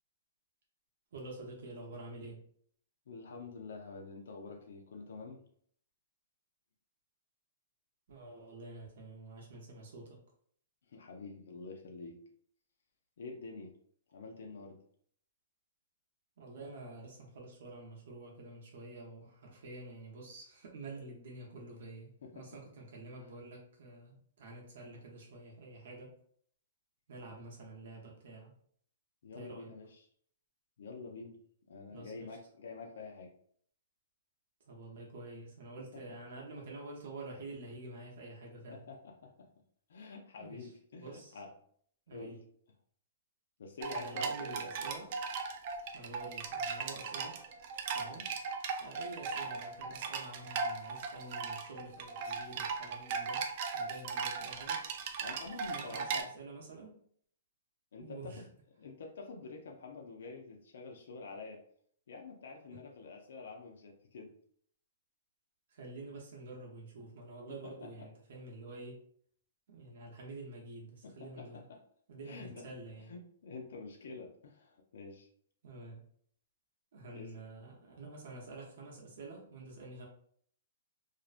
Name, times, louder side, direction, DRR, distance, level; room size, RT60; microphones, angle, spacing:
voice 1, 1.1-2.4 8.1-10.2 16.4-26.1 27.1-28.5 29.3-29.7 31.9-32.3 34.7-38.8 40.4-41.4 42.1-42.4 43.9-45.1 45.9-47.4 47.9-48.3 48.8-53.5 53.7-54.8 55.7-56.9 58.0-58.5 65.7-69.0 69.7-71.7 72.1-73.1 75.6-76.0 76.9-80.1, right 2 dB, 60° right, -2 dB, 0.7 m, -48 dB
voice 2, 3.1-5.4 10.9-12.2 13.2-13.7 14.1-14.8 22.2-22.4 23.2-23.3 29.2-30.1 30.8-31.4 31.7-33.3 35.9-36.0 38.7-39.5 39.9-41.5 42.1-42.4 43.6-44.7 48.1-48.3 55.2-56.3 57.9-58.4 58.8-61.6 62.1-64.3 67.6-67.9 71.0-71.8 72.2-72.6 73.1-75.3 77.1-77.3, left 4 dB, 70° left, 1 dB, 0.4 m, -47 dB
sound 1, 43.8-56.2, right 5 dB, 40° right, 0.3 m, -38 dB
2.5 x 2.1 x 2.4 m, 0.62 s
hypercardioid pair, 160°, 0 cm